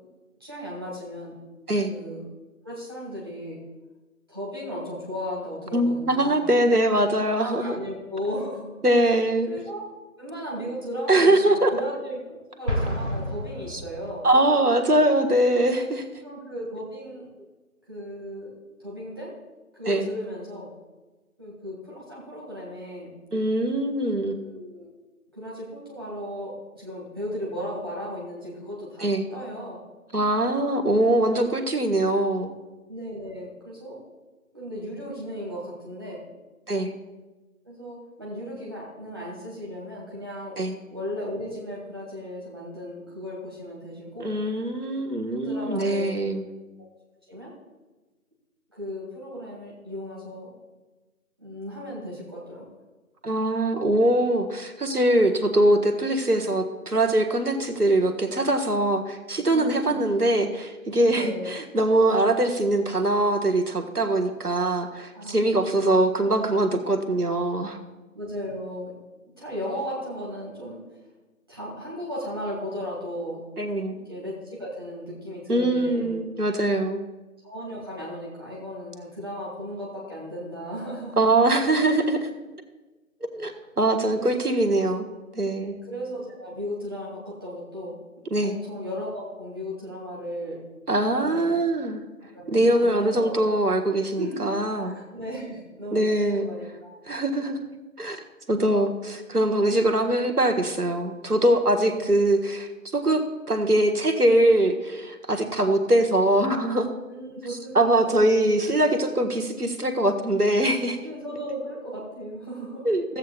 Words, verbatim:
취향이 안 맞으면 네. 그 브라질 사람들이 더빙을 엄청 좋아한다고 음. 들었거든요. 아 네네. 맞아요. 영화를 안 읽고. 네. 그래서 웬만한 미국 드라마들도 브라질, 포르투갈어 자막과 더빙이 있어요. 아 맞아요. 네. 그럼 그 더빙 그 더빙된 그걸 네. 들으면서 그 그 프로그램 프로그램에 음. 그 브라질, 포르투갈어 지금 배우들이 뭐라고 말하고 있는지 그것도 다 네. 떠요. 아. 오 완전 꿀팁이네요. 네네. 그래서 근데 유료 기능인 것 같은데 네. 그래서 만약 유료 기간을 안 쓰시려면 그냥 네. 원래 오리지널 브라질에서 만든 그걸 보시면 되시고 그 음. 드라마를 네. 보고 싶으시면 그 프로그램을 이용해서 음 하면 되실 것 같더라고요. 아. 오. 사실 저도 넷플릭스에서 브라질 콘텐츠들을 몇 개 찾아서 시도는 해 봤는데 이게 네. 너무 알아들을 수 있는 단어들이 적다 보니까 재미가 아. 없어서 금방 그만뒀거든요. 맞아요. 차라리 영어 같은 거는 좀 자 한국어 자막을 보더라도 네. 이게 매치가 되는 느낌이 드는데 음. 맞아요. 전혀 감이 안 오니까 '이거는 그냥 드라마 보는 것밖에 안 된다.' 아. 아 저는 꿀팁이네요. 네. 그래서 제가 미국 드라마를 바꿨던 것도 네. 엄청 여러 번 본 미국 드라마를 보면서 아. 약간 내용을 미국에 어느 대해서 정도 알고 계시니까. 네. 너무 익숙해져 네. 가니까. 저도 그런 방식으로 한번 해 봐야겠어요. 저도 아직 그 초급 단계의 책을 아직 다 못 떼서 음 아마 저도요. 저희 실력이 쪼끔 비슷비슷할 것 같은데 네 저도 그럴 것 같아요. 네.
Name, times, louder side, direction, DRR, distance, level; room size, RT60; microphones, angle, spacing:
voice 1, 0.4-1.4 1.8-2.2 2.6-3.6 4.3-6.5 7.3-8.7 9.0-9.2 9.5-9.8 10.2-14.3 16.2-17.3 17.9-19.3 19.7-20.7 21.4-23.1 24.3-24.9 25.3-29.8 32.9-34.0 34.5-36.2 37.6-40.5 40.9-44.3 45.4-46.2 46.8-46.9 47.3-47.5 48.7-50.5 51.4-52.6 59.5-60.1 61.1-61.5 65.1-66.1 68.1-68.9 69.4-70.8 71.5-73.4 73.9-76.0 77.4-81.2 81.8-82.1 84.1-84.3 85.6-88.0 88.4-90.6 91.0-91.5 92.3-93.5 94.1-94.4 94.8-97.0 101.8-102.2 107.1-108.1 111.0-112.9, equal, 15° right, -6 dB, 2.1 m, -36 dB
voice 2, 5.7-7.8 8.8-9.5 11.1-11.7 13.7-13.8 14.2-16.0 19.9-20.1 23.3-24.4 29.0-29.2 30.1-32.5 36.7-36.9 40.6-40.8 44.2-46.4 53.2-67.8 73.6-74.0 75.5-77.0 81.2-82.3 83.3-83.5 83.8-85.1 85.3-85.7 88.3-88.6 90.9-92.0 92.5-94.9 95.9-96.5 97.1-97.6 98.0-98.2 98.5-106.9 107.7-111.0 112.8-113.2, right 1 dB, 85° right, 4 dB, 1.6 m, -22 dB
Explosion, 12.7-14.5, equal, 50° right, 2.2 m, -29 dB
15.0 x 14.5 x 2.4 m, 1.2 s
figure-of-eight pair, 170°, 44 cm